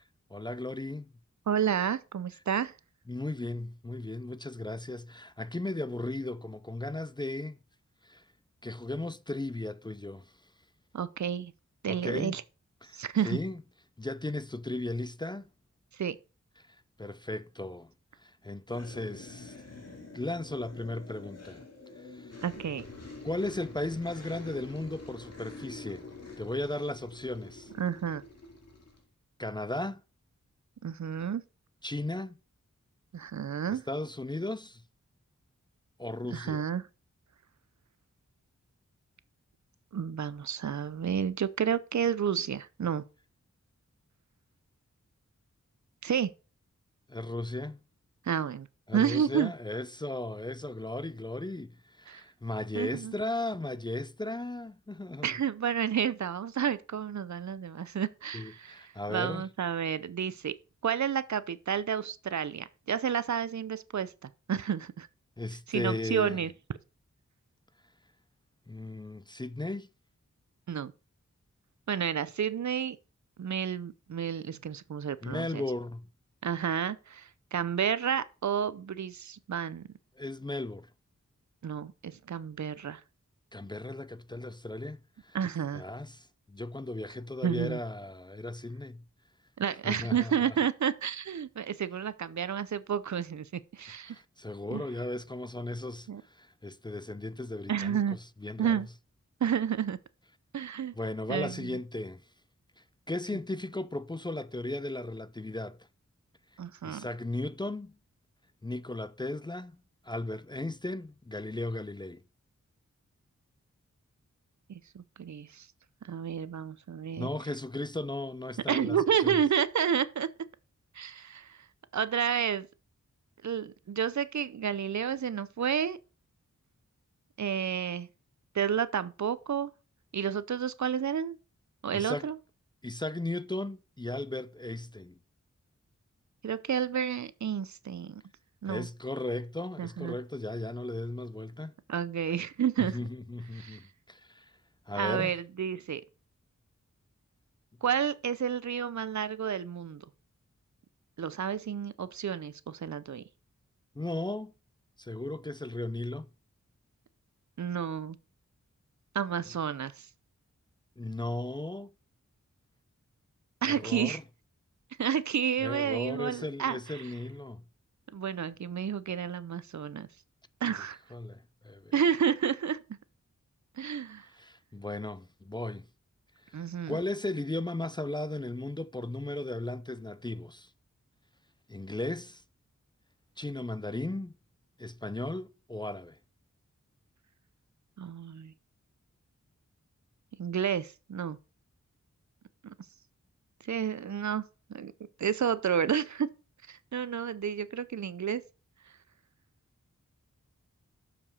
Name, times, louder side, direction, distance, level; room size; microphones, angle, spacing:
voice 1, 0.3-1.1 3.1-7.6 8.0-8.2 8.6-10.5 11.9-12.4 12.8-13.6 14.0-15.5 16.6-17.9 18.2-19.6 20.1-21.6 21.9-22.4 23.2-26.1 26.4-27.7 29.4-30.0 31.8-32.4 33.7-34.8 36.0-36.7 47.1-47.8 48.9-55.3 58.3-59.4 65.4-66.5 68.7-69.9 75.2-76.1 80.2-80.9 83.5-85.4 85.7-89.0 89.8-90.6 94.1-98.8 101.0-102.2 102.8-105.8 106.8-108.0 108.6-112.2 117.2-119.4 131.9-132.3 132.8-135.2 138.7-141.7 142.8-144.5 144.9-145.4 154.0-154.5 155.0-156.3 161.0-161.9 163.7-164.2 165.6-167.6 170.7-170.8 171.1-171.9 174.2-175.9 176.5-180.7 181.7-182.4 183.4-184.4 184.8-186.2, left 2 dB, 15° left, 0.4 m, -36 dB
voice 2, 1.5-2.7 10.9-11.5 11.8-12.4 12.9-13.4 16.0-16.2 22.4-22.8 27.8-28.2 30.8-31.4 33.1-33.8 36.3-36.8 39.9-43.0 46.0-46.3 48.3-48.7 48.9-49.5 52.1-52.2 52.7-53.1 55.2-60.5 60.8-65.1 65.7-66.5 70.7-70.9 71.9-73.0 73.4-75.6 76.4-79.9 81.6-83.0 85.3-85.8 87.4-87.8 89.6-94.2 94.7-94.8 96.1-96.2 97.7-98.2 98.6-98.9 99.4-100.0 100.5-100.9 101.3-101.8 106.6-107.1 114.7-115.7 116.0-117.3 118.7-120.3 120.9-121.6 121.9-122.7 123.4-126.0 127.4-128.1 128.5-129.7 130.1-131.4 131.8-132.4 136.4-138.2 138.6-138.9 139.8-140.1 141.9-143.0 143.5-143.8 144.9-146.0 147.8-150.0 151.2-153.2 157.6-158.2 159.1-160.1 163.6-164.2 165.0-167.0 168.1-170.1 170.6-171.0 171.9-172.8 173.8-174.3 176.5-177.0 188.0-188.5 190.4-191.4 192.6-192.7 193.7-194.9 195.2-196.3 196.7-198.4, right 8 dB, 70° right, 0.6 m, -31 dB
sound 1, 18.7-29.0, left 3 dB, 55° left, 2.1 m, -47 dB
6.8 x 5.8 x 5.4 m
wide cardioid pair, 55°, 30 cm